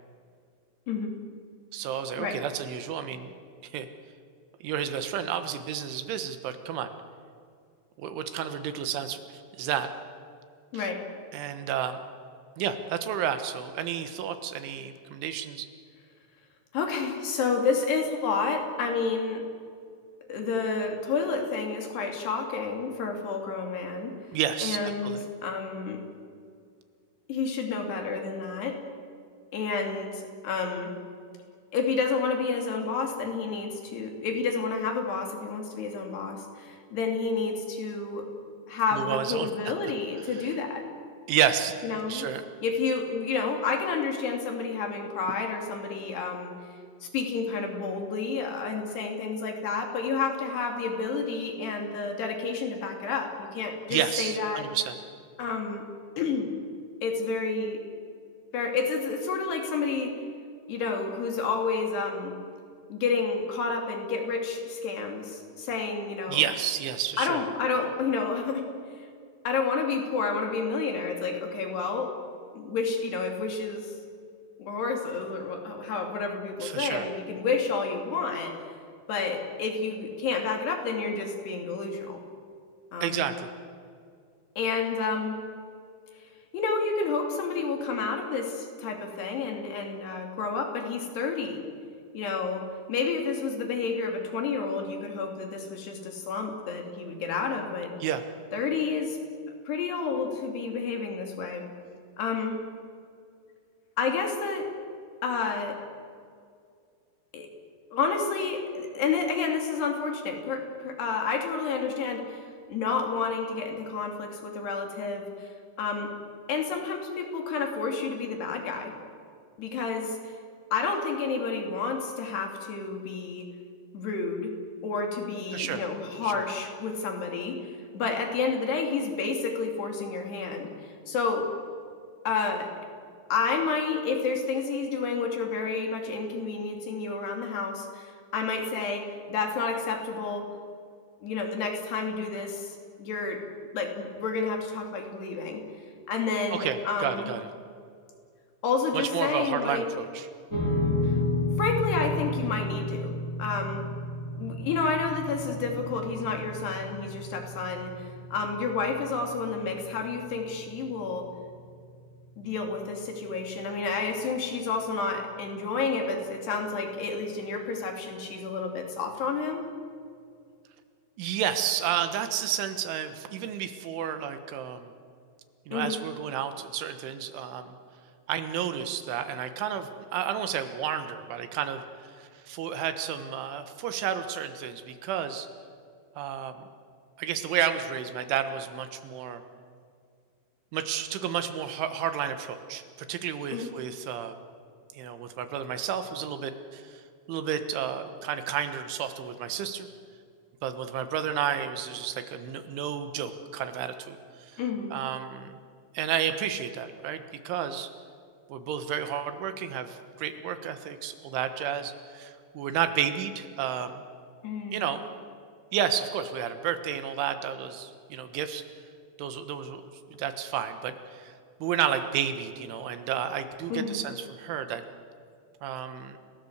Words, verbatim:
So I was like, okay, Right. that's unusual. I mean, you're his best friend. Obviously, business is business, but come on. What, what kind of ridiculous answer is that? Right. And uh, yeah, that's where we're at. So, any thoughts, any recommendations? Okay, so this is a lot. I mean, the toilet thing is quite shocking for a full-grown man, Yes, and, absolutely. um, he should know better than that. And, um, if he doesn't wanna be his own boss, then he needs to if he doesn't wanna have a boss, if he wants to be his own boss, then he needs to have Move the on his own. capability to do that. Yes, You know? sure. If you you know, I can understand somebody having pride or somebody, um, speaking kind of boldly, uh, and saying things like that, but you have to have the ability and the dedication to back it up. You can't just say Yes, that, one hundred percent. um, it's very very it's it's it's sort of like somebody, you know, who's always, um, getting caught up in get rich scams saying, you know, Yes, yes, for "I sure. don't I don't, you know, I don't wanna be poor, I wanna be a millionaire." It's like, "Okay, well, wish you know, if wishes were horses," or wha how whatever people For say, I sure. mean, you can wish all you want, but if you can't back it up, then you're just being delusional. Um, Exactly. and, um, you know, you can hope somebody will come out of this type of thing and and, uh, grow up, but he's thirty. You know, maybe if this was the behavior of a twenty-year-old, you could hope that this was just a slump that he would get out of, but Yeah. thirty is pretty old to be behaving this way. Um, I guess that, uh, i honestly, and then again, this is unfortunate. Per per uh, I totally understand not wanting to get into conflicts with a relative, um, and sometimes people kind of force you to be the bad guy because I don't think anybody wants to have to be rude or to For be, you sure. know, For sure. harsh with somebody, but at the end of the day, he's basically forcing your hand. So, uh, I might if there's things he's doing which are very much inconveniencing you around the house, I might say, "That's not acceptable. You know, the next time you do this, you're like, we're gonna have to talk about you leaving." And then, Okay, got it, got um, it. also Much just more of a saying, hardline like, approach. frankly, I think you might need to. Um, w- you know, I know that this is difficult. He's not your son, he's your stepson. Um, your wife is also in the mix. How do you think she will deal with this situation? I mean, I assume she's also not enjoying it, but it sounds like, at least in your perception, she's a little bit soft on him. Yes, uh, that's the sense I've even before, like, um, you know, as we're Mhm. going out and certain things, um, I noticed that, and I kind of, I I don't want to say I warned her, but I kind of for, had some uh, foreshadowed certain things because um, I guess the way I was raised, my dad was much more, much took a much more har- hardline approach, particularly with Mhm. with uh, you know with my brother, myself, who's a little bit, a little bit uh, kind of kinder and softer with my sister. But with my brother and I, it was just like a no, no joke kind of attitude. Mhm. Um, and I appreciate that, right? Because we're both very hardworking, have great work ethics, all that jazz. We were not babied. Um, you Mhm. know, yes, of course, we had a birthday and all that. That was, you know, gifts. Those, those, that's fine. But we we're not like babied, you know. And uh, I do get the sense Mhm. from her that um,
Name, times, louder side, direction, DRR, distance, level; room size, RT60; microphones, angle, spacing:
voice 1, 1.7-3.4 3.6-3.9 4.6-6.9 8.0-9.9 10.7-10.9 11.3-12.0 12.6-15.7 24.3-25.3 38.9-39.5 40.3-40.4 41.3-41.8 42.1-42.4 53.9-55.0 66.3-67.4 76.6-77.1 83.0-83.5 98.0-98.2 125.5-125.9 126.2-126.4 146.5-147.5 148.9-150.3 171.2-174.9 175.7-177.8 178.3-185.5 186.2-186.7 187.2-189.4 190.7-194.4 194.9-197.0 197.3-199.9 200.6-204.6 204.9-205.5 206.0-207.9 208.5-214.0 214.7-215.2 215.7-218.7 219.2-219.8 220.2-221.3 221.6-224.8 225.6-226.2, right 9 dB, 90° right, 9 dB, 3.8 m, -31 dB
voice 2, 16.7-19.4 20.3-24.1 24.6-25.1 25.4-26.0 27.3-28.8 29.5-30.9 31.7-38.3 38.7-40.8 41.8-42.3 42.6-46.5 47.0-54.7 55.4-55.8 56.2-56.5 57.0-57.8 58.5-60.1 60.7-62.4 62.9-66.4 67.2-68.6 69.0-69.1 69.4-72.1 72.5-73.9 74.6-78.5 79.1-82.2 82.9-83.3 84.6-85.4 86.5-91.6 92.1-97.9 98.5-99.2 99.7-101.7 102.2-102.6 104.0-104.7 105.2-105.8 107.3-107.5 107.9-112.4 112.7-115.5 115.8-116.1 116.5-118.9 119.6-120.3 120.7-123.5 123.9-124.5 124.8-127.6 127.9-130.7 131.1-131.5 132.3-132.7 133.3-140.5 141.2-143.4 143.7-145.6 146.1-147.3 148.6-149.8 151.0-151.1 151.6-153.8 154.4-161.3 162.4-169.7 175.7-176.0 193.5-193.7 204.6-204.9 214.4-214.8 223.7-224.0, left 5 dB, 65° left, 3 dB, 4.6 m, -30 dB
sound 1, 150.5-163.0, left 2 dB, 15° left, 4.5 m, -33 dB
30.0 x 17.5 x 8.1 m, 2.2 s
omnidirectional pair, 5.3 m